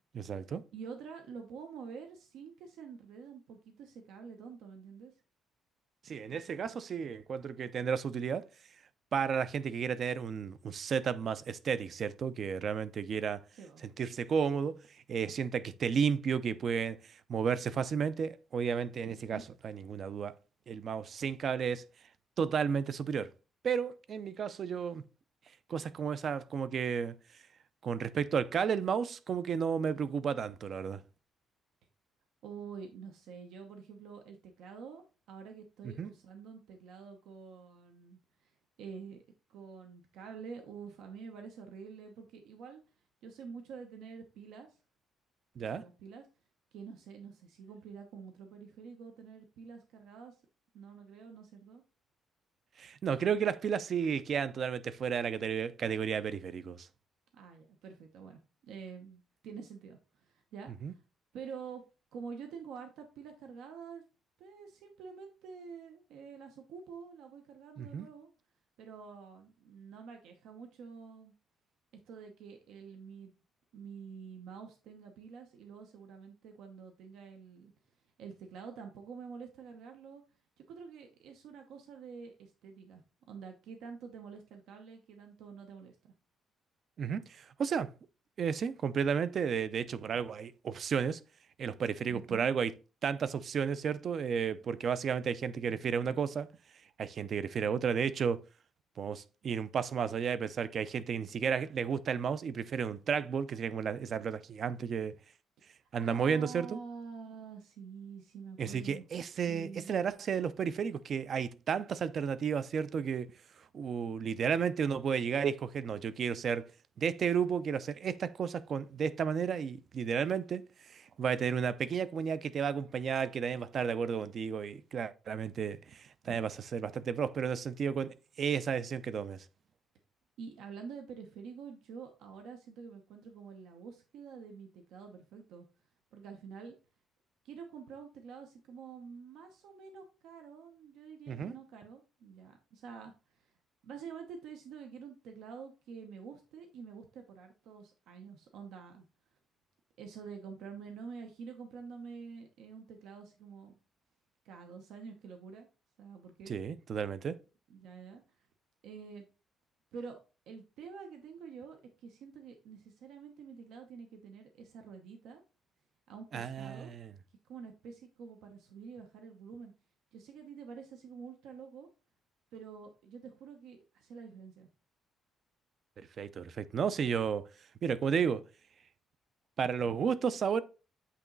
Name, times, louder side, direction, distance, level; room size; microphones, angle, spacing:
voice 1, 0.1-0.6 6.1-8.4 9.1-13.4 14.0-14.8 15.1-17.0 17.3-19.4 19.6-20.3 20.7-21.8 22.4-23.3 23.6-25.0 25.7-27.1 27.8-31.0 35.8-36.1 45.6-45.8 52.8-56.9 60.8-60.9 67.8-68.1 87.0-87.9 88.4-91.2 91.6-92.7 93.0-96.5 97.0-98.4 99.0-105.2 105.9-106.8 108.6-113.3 113.7-116.7 117.0-120.6 120.9-129.4 141.3-141.5 156.5-157.4 166.3-167.1 176.0-177.4 177.8-178.4 179.6-180.6, right 7 dB, 50° right, 0.5 m, -33 dB
voice 2, 0.7-5.1 13.5-13.8 19.0-19.4 32.4-38.5 38.8-39.2 39.5-42.8 43.2-44.8 45.6-46.3 46.7-50.3 50.7-51.8 57.3-61.0 61.3-61.8 62.1-64.0 64.4-68.3 68.8-71.3 72.1-73.3 73.7-77.7 78.2-80.2 80.7-86.1 92.1-92.5 105.8-109.0 109.5-110.0 130.4-135.7 136.1-136.8 137.4-143.1 143.8-149.1 150.0-153.8 154.4-155.7 156.0-156.6 157.7-158.2 158.8-159.2 159.9-160.2 160.5-165.4 166.1-166.9 167.5-169.7 170.1-171.9 172.5-174.7, right 6 dB, 85° right, 0.9 m, -48 dB
8.3 x 3.0 x 3.8 m
cardioid pair, 130°, 0 cm